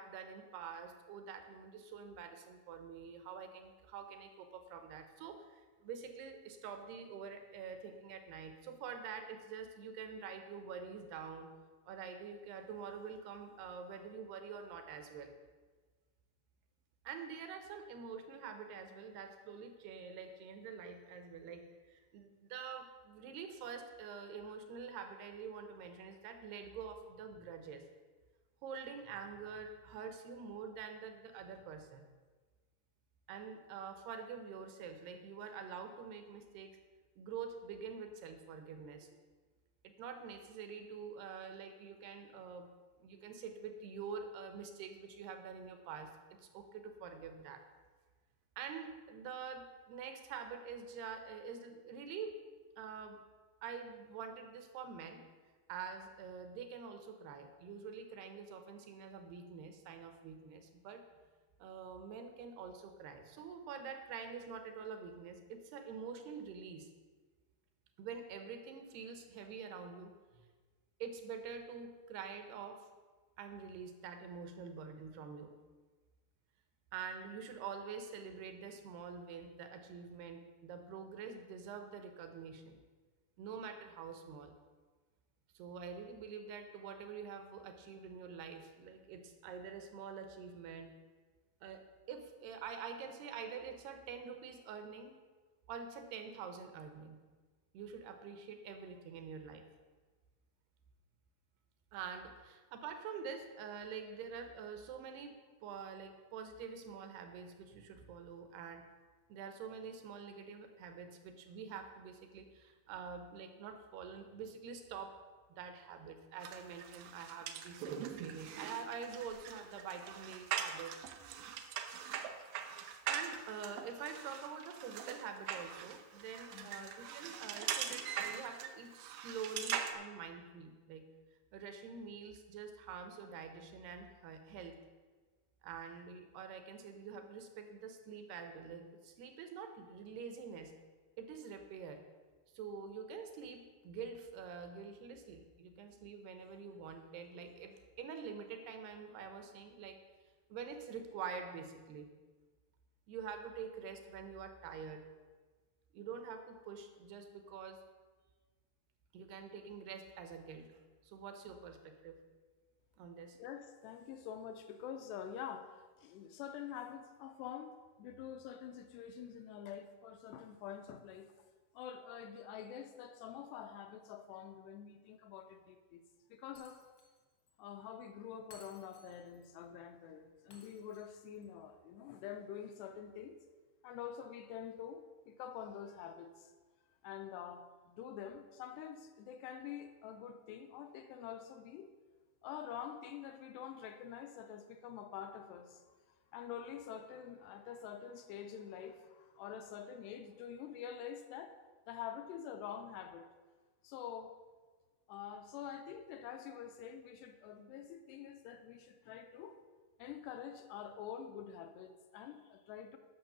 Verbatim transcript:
have done in past. Oh, that moment is so embarrassing for me. How I can how can I cope up from that? So basically stop the over uh, thinking at night. So for that, it's just you can write your worries down, or either you can, tomorrow will come uh, whether you worry or not as well. And there are some emotional habit as well that slowly change like change the life as well. Like the really first uh, emotional habit I really want to mention is that let go of the grudges. Holding anger hurts you more than the, the other person. And uh, forgive yourself. Like you are allowed to make mistakes. Growth begin with self forgiveness. It's not necessary to uh, like you can uh, you can sit with your uh, mistakes which you have done in your past. It's okay to forgive that. And the next habit is ju- is really uh, I wanted this for men, as uh, they can also cry. Usually crying is often seen as a weakness, sign of weakness, but uh, men can also cry. So for that, crying is not at all a weakness, it's an emotional release. When everything feels heavy around you, it's better to cry it off and release that emotional burden from you. And you should always celebrate the small wins, the achievement, the progress deserve the recognition, no matter how small. So I really believe that whatever you have achieved in your life, like it's either a small achievement. Uh, if uh, I, I can say either it's a ten rupees earning or it's a ten thousand earning. You should appreciate everything in your life. And apart from this, uh, like there are uh, so many po- like positive small habits which you should follow, and there are so many small negative habits which we have to basically uh, like not follow, basically stop that habits. As I mentioned, I have the second feeling. I, I do also have the biting nails habit. And uh, if I talk about the physical habit also, then uh, you can uh, so that uh, you have to eat slowly and mindfully. Like rushing meals just harms your digestion and uh, health. And or I can say you have to respect the sleep as well. Like sleep is not laziness; it is repair. So you can sleep guilt uh, guiltlessly. You can sleep whenever you want it. Like it, in a limited time. I'm, I was saying like when it's required basically. You have to take rest when you are tired. You don't have to push just because you can taking rest as a guilt. So what's your perspective on this? Yes, thank you so much. Because, uh, yeah, certain habits are formed due to certain situations in our life or certain points of life. Or uh, I guess that some of our habits are formed when we think about it deeply. It's because of uh, how we grew up around our parents, our grandparents, and we would have seen, uh, you know, them doing certain things, and also we tend to pick up on those habits and uh, do them. Sometimes they can be a good thing, or they can also be a wrong thing that we don't recognize that has become a part of us. And only certain at a certain stage in life or a certain age do you realize that the habit is a wrong habit. So uh, so I think that as you were saying, we should. Uh, the basic thing is that we should try to encourage our own good habits and try to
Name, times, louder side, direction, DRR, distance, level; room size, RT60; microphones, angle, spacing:
voice 1, 0.0-11.5 11.9-15.3 17.0-27.8 28.6-32.0 33.3-36.8 37.2-39.1 39.8-42.7 43.0-46.1 46.4-47.6 48.6-52.3 52.8-53.2 53.6-55.2 55.7-61.0 61.6-66.9 68.0-70.1 71.0-72.9 73.4-75.5 76.9-82.8 83.4-84.6 85.5-90.9 91.6-95.2 95.7-97.2 97.7-99.7 101.9-108.9 109.3-115.2 115.6-121.0 123.1-131.1 131.5-134.8 135.6-140.7 141.2-142.0 142.5-150.0 150.5-152.1 153.1-155.1 155.9-157.8 159.1-160.7 161.0-162.2 163.0-163.4, right 6 dB, 75° right, 7 dB, 2.6 m, -46 dB
sound 1, 116.4-129.9, right 9 dB, 90° right, 2.2 m, -42 dB
voice 2, 126.5-127.0 163.4-171.3 171.7-176.0 176.3-176.8 177.6-183.4 183.8-186.5 187.0-191.9 192.4-196.0 196.3-201.5 201.9-203.3 203.8-204.3 205.1-209.6 210.0-213.0, left 9 dB, 80° left, 8 dB, 2.5 m, -47 dB
Shatter, 176.5-177.2 177.5-177.6 178.5-179.5 180.5-181.5, left 2 dB, 60° left, 1.4 m, -61 dB
11.5 x 6.1 x 6.8 m, 1.4 s
omnidirectional pair, 5.3 m